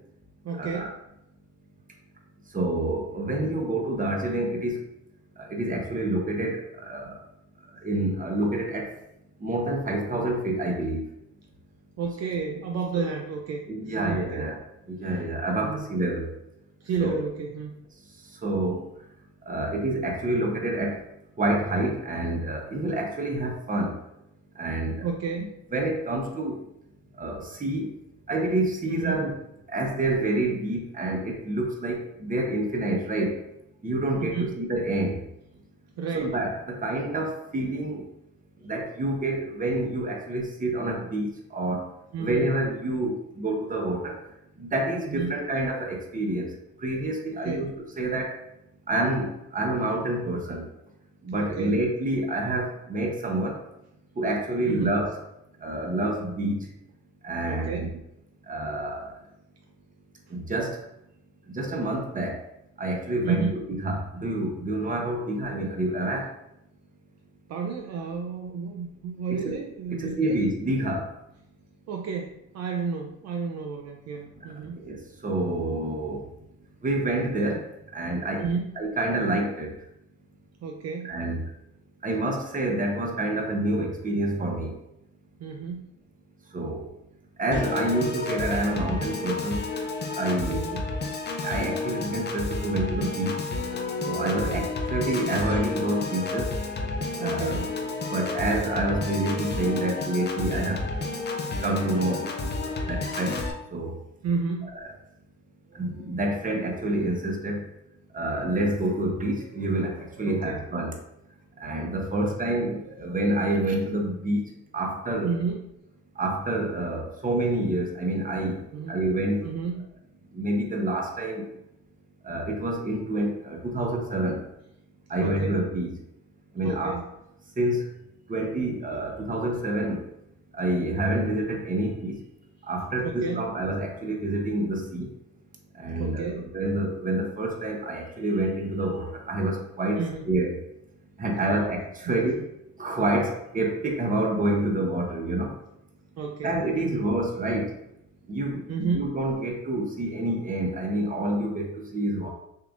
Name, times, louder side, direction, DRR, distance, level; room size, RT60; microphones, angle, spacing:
voice 1, 0.4-1.0 12.0-14.5 15.6-15.9 16.8-17.8 25.0-25.6 28.9-29.2 34.2-34.6 36.0-36.4 42.1-42.5 45.1-45.4 47.4-47.7 51.3-51.8 54.7-54.9 57.5-57.9 63.2-63.5 67.5-70.4 71.9-74.8 78.4-78.8 80.6-81.2 85.4-85.9 90.4-90.9 94.2-94.7 97.2-97.8 104.2-104.7 110.2-110.7 112.2-112.6 115.2-115.7 118.7-119.0 119.4-119.9 125.2-125.6 126.6-127.0 133.0-133.5 136.0-136.4 140.0-140.3 141.5-141.8 146.2-147.0 148.7-149.1, right 5 dB, 60° right, 2 dB, 0.5 m, -32 dB
voice 2, 2.5-4.8 5.4-7.2 7.8-8.9 9.4-11.0 12.9-13.0 13.7-14.6 14.9-16.3 17.0-17.2 18.2-18.9 19.4-21.0 21.4-24.0 24.5-25.1 25.7-26.6 27.2-27.9 28.3-29.3 29.7-33.4 33.8-35.2 36.1-38.1 38.6-41.9 42.2-44.2 44.6-47.7 48.0-48.4 48.9-50.7 51.2-53.6 54.2-55.1 55.6-56.7 57.2-57.9 58.5-59.1 60.3-60.8 61.5-62.4 62.8-66.3 69.3-69.5 69.9-71.1 74.4-76.2 76.8-78.4 78.8-79.7 81.0-81.4 82.0-84.8 86.5-86.9 87.4-89.6 90.2-90.7 91.4-93.4 94.0-96.5 97.2-97.6 98.1-100.8 101.6-103.4 103.7-104.0 105.7-107.6 108.1-110.9 111.6-115.3 116.1-119.4 120.3-121.5 122.2-124.5 125.1-125.9 126.5-127.0 127.6-127.9 128.3-130.0 130.5-132.2 132.6-135.1 135.7-140.0 140.3-140.6 141.2-142.4 142.8-145.5 146.4-147.7 148.3-152.3, right 1 dB, 25° right, 1 dB, 0.9 m, -28 dB
Piano / Organ, 87.5-103.5, left 3 dB, 35° left, 0.7 m, -31 dB
6.5 x 2.5 x 2.5 m, 0.81 s
cardioid pair, 90°, 30 cm